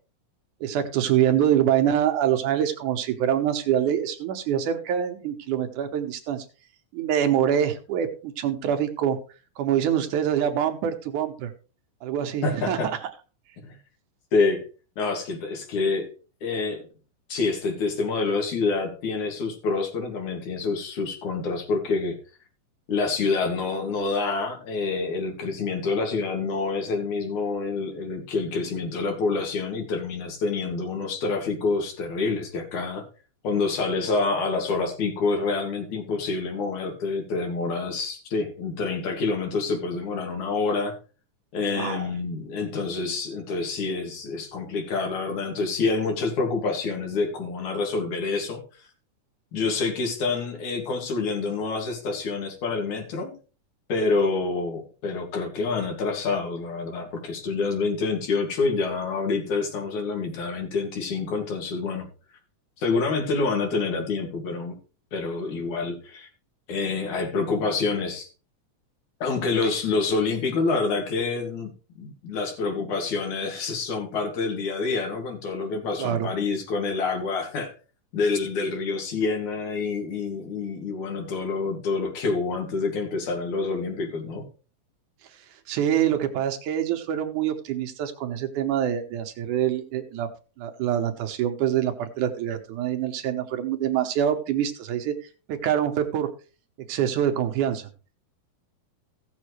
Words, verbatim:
Exacto, subiendo de Irvine a, a Los Ángeles como si fuera una ciudad, le- es una ciudad cerca en, en kilometraje en distancia. Y me demoré, fue mucho un tráfico, como dicen ustedes allá, bumper to bumper, algo así. Sí, no, es que, es que eh, sí, este, este modelo de ciudad tiene sus pros, pero también tiene sus, sus contras porque la ciudad no, no da, eh, el crecimiento de la ciudad no es el mismo el- el- que el crecimiento de la población y terminas teniendo unos tráficos terribles que acá cuando sales a, a las horas pico es realmente imposible moverte, te demoras, sí, en treinta kilómetros te puedes demorar una hora. Wow. eh, entonces, entonces sí es, es complicado, la verdad. Entonces sí hay muchas preocupaciones de cómo van a resolver eso. Yo sé que están eh, construyendo nuevas estaciones para el metro, pero, pero creo que van atrasados, la verdad, porque esto ya es dos mil veintiocho y ya ahorita estamos en la mitad de dos mil veinticinco, entonces bueno, seguramente lo van a tener a tiempo, pero, pero igual eh, hay preocupaciones. Aunque los, los olímpicos, la verdad que las preocupaciones son parte del día a día, ¿no? Con todo lo que pasó en Claro. París, con el agua del, del río Siena y, y, y- y bueno, todo lo, todo lo que hubo antes de que empezaran los olímpicos, ¿no? Sí, lo que pasa es que ellos fueron muy optimistas con ese tema de, de hacer el- eh, la, la- la natación, pues de la parte de la triatlón ahí en el Sena, fueron muy- demasiado optimistas, ahí se pecaron, fue por exceso de confianza.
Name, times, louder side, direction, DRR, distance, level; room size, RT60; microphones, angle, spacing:
voice 1, 0.6-6.5 6.9-9.2 9.6-11.5 12.0-12.9 41.7-42.1 76.0-76.3 85.7-90.3 90.6-95.2 95.5-96.3 96.9-97.9, right 10 dB, 75° right, 7 dB, 2.4 m, -25 dB
voice 2, 12.4-12.9 13.6-13.8 14.3-14.6 15.0-16.1 16.4-16.8 17.3-22.2 22.9-33.1 33.4-41.0 41.5-48.8 49.5-53.4 53.9-62.1 62.8-64.8 65.1-66.3 66.7-68.3 69.2-71.7 72.0-77.7 78.1-84.5, left 4 dB, 70° left, 2 dB, 3.5 m, -27 dB
16.0 x 7.3 x 3.2 m, 0.35 s
omnidirectional pair, 3.7 m